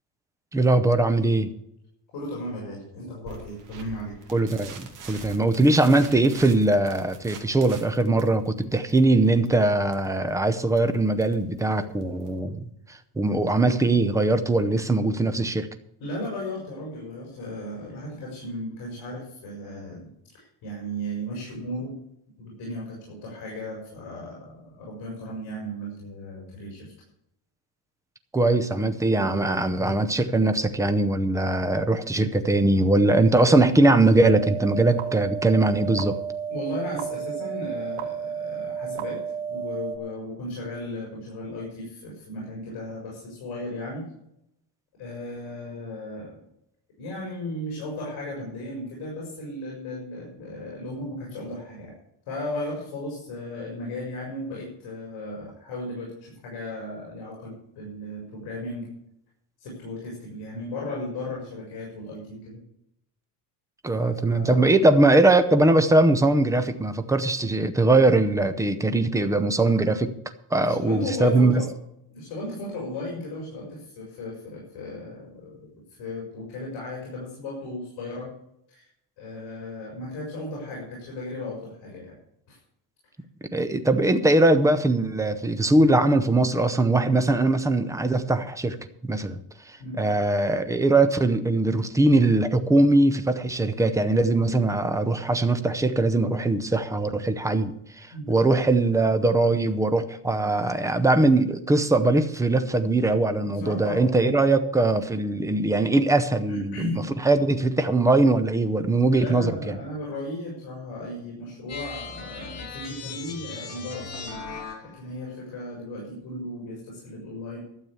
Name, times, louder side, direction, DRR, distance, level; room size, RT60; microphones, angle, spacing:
voice 1, 0.5-1.5 4.3-15.7 28.3-36.2 63.8-70.1 70.5-71.6 83.5-88.8 89.0-89.4 89.7-109.5, right 2 dB, 5° right, 10 dB, 0.6 m, -21 dB
voice 2, 2.1-4.2 16.0-20.1 20.3-22.0 22.4-26.9 36.5-39.2 39.5-44.0 45.0-46.4 47.0-51.9 52.3-58.9 59.6-62.6 64.0-64.9 70.6-71.7 72.1-78.3 78.7-78.9 79.2-82.2 82.5-82.6 89.8-90.0 98.1-98.3 103.5-104.2 106.4-107.0 109.1-114.6 114.8-117.6, left 1 dB, 55° left, -2 dB, 5.4 m, -35 dB
sound 1, 3.2-12.4, right 5 dB, 40° right, 2.3 m, -46 dB
sound 2, 34.2-40.0, right 7 dB, 60° right, 1.7 m, -32 dB
sound 3, 111.7-115.0, left 4 dB, 35° left, 3.3 m, -38 dB
12.5 x 7.3 x 8.1 m, 0.80 s
cardioid pair, 165°, 46 cm